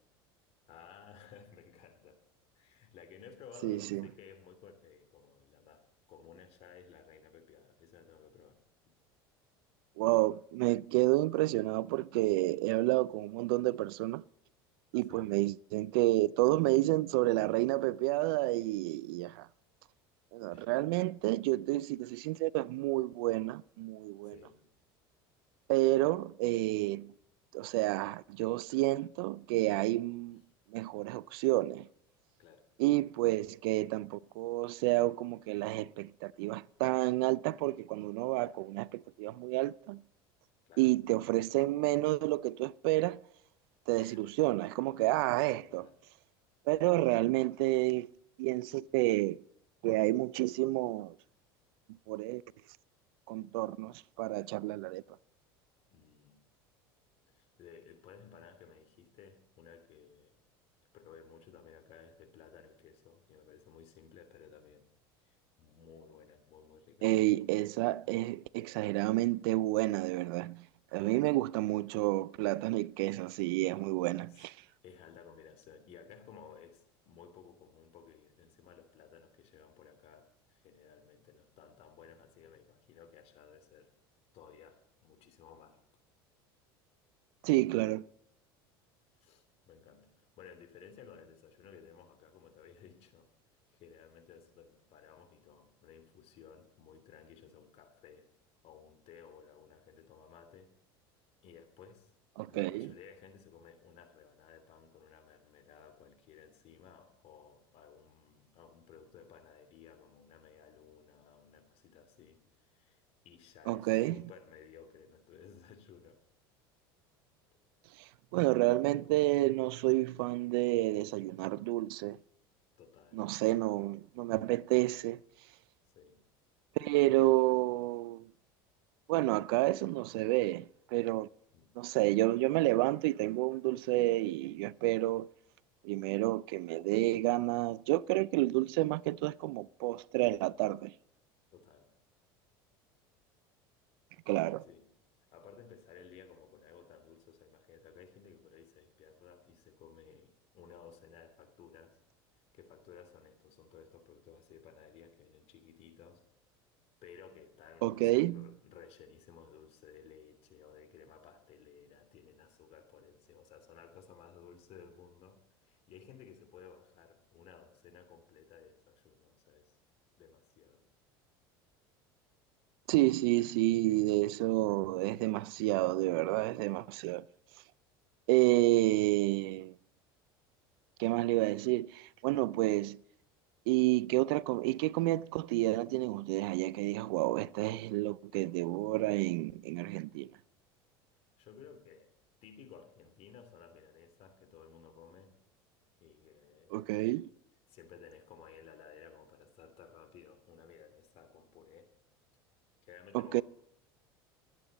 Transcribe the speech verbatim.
Ah, me encanta. La que no he probado, Sí, aunque sé sí. que es muy co- eh, como la más común allá, es la reina pepiada. Esa la tengo que probar. Wow, me quedo impresionado porque he hablado con un montón de personas y pues me Sí. dicen que todos me dicen sobre la reina pepiada y, y ajá. Bueno, realmente yo te, si te soy sincero, es muy buena, muy buena. Sí. Pero, eh, o sea, yo siento que hay m- mejores opciones Claro. y pues que tampoco sea como que las expectativas tan altas porque cuando uno va con unas expectativas muy altas Claro. y te ofrecen menos de lo que tú esperas, te desilusiona. Es como que, ah, esto. Pero realmente pienso que, que hay muchísimos mejores contornos para echarle a la arepa. Mm. De, después de empanadas que me dijiste, una que probé mucho también acá es de plátano y queso, y me parece muy simple, pero también muy buena, muy, muy rica. Ey, esa es exageradamente buena, de verdad. A mí me gusta mucho plátano y queso, sí, es muy buena. Es alta combinación. Y acá es como, es muy poco común porque encima los plátanos que llegan por acá generalmente no están tan buenos, así que me imagino que allá debe ser todavía muchísimo más. Sí, claro. Me encanta. Bueno, en diferencia con el desayuno que tenemos acá, como te había dicho, generalmente nosotros nos paramos y tomamos una infusión muy tranquila, ya sea un café o un té, o alguna gente toma mate. Y después Ok. la mayoría de gente se come una rebanada de pan con una mermelada cualquiera encima o algún, algún producto de panadería como una media luna, una cosita así. Y ya es Ok. súper mediocre nuestro desayuno. Bueno, realmente no soy fan de desayunar dulce. Total. No sé, no, no me apetece. Sí. Pero bueno, acá eso no se ve. Pero no sé, yo, yo me levanto y tengo un dulce y yo espero primero que me dé ganas. Yo creo que el dulce más que todo es como postre en la tarde. Total. Claro. Sí. Aparte empezar el día como con algo tan dulce, o sea, imagínate, acá hay gente que por ahí se despierta y se come una docena de facturas. ¿Qué facturas son estos? Son todos estos productos así de panadería que vienen chiquititos, pero que están, Ok. son rellenísimos de dulce de leche o de crema pastelera, tienen azúcar por encima, o sea, son la cosa más dulce del mundo. Y hay gente que se puede bajar una docena completa de desayuno, o sea, es demasiado. Sí, sí, sí, de eso es demasiado, de verdad es demasiado. Eh, ¿qué más le iba a decir? Bueno, pues, ¿y qué otra com- y qué comida cotidiana tienen ustedes allá que digas, wow, esta es lo que devora en, en Argentina? Yo creo que típico argentino son las milanesas que todo el mundo come y que Ok. siempre tenés como ahí en la ladera como para hacerte rápido una milanesa con puré. Generalmente Ok. como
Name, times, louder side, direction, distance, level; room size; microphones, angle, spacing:
voice 1, 0.7-2.2 2.5-8.6 8.8-8.9 15.1-15.3 20.5-20.7 24.2-24.6 32.4-32.6 40.7-40.9 43.9-44.4 44.8-44.9 45.5-45.9 46.7-47.0 55.9-56.4 57.3-60.3 60.9-64.9 65.2-67.1 74.3-83.9 84.3-85.8 89.2-93.3 93.7-98.3 98.6-100.7 101.4-102.1 102.5-116.2 122.8-123.2 125.9-126.2 131.5-131.8 141.5-141.9 144.2-144.4 144.7-144.9 145.3-152.0 152.5-156.2 157.0-169.8 170.2-170.9 191.4-192.1 192.4-195.4 196.0-196.7 197.7-201.9 202.8-203.4, left 7 dB, 55° left, 3.0 m, -56 dB
voice 2, 3.6-4.0 10.0-14.2 14.9-19.5 20.3-24.4 25.7-27.1 27.5-30.4 30.7-31.9 32.8-40.0 40.8-43.2 43.9-45.9 46.7-48.1 48.4-49.4 49.8-51.1 52.1-52.4 53.3-55.0 67.0-70.7 70.9-74.5 87.4-88.0 102.4-102.9 113.7-114.2 118.3-122.2 123.1-125.2 126.8-128.3 129.1-131.3 131.8-135.3 135.8-140.9 144.3-144.6 157.8-158.5 172.9-177.3 178.3-179.7 181.0-183.0 183.7-190.3 196.7-197.3 203.1-203.4, right 19 dB, 75° right, 0.4 m, -30 dB
24.0 x 9.0 x 4.1 m
hypercardioid pair, 90°, 13 cm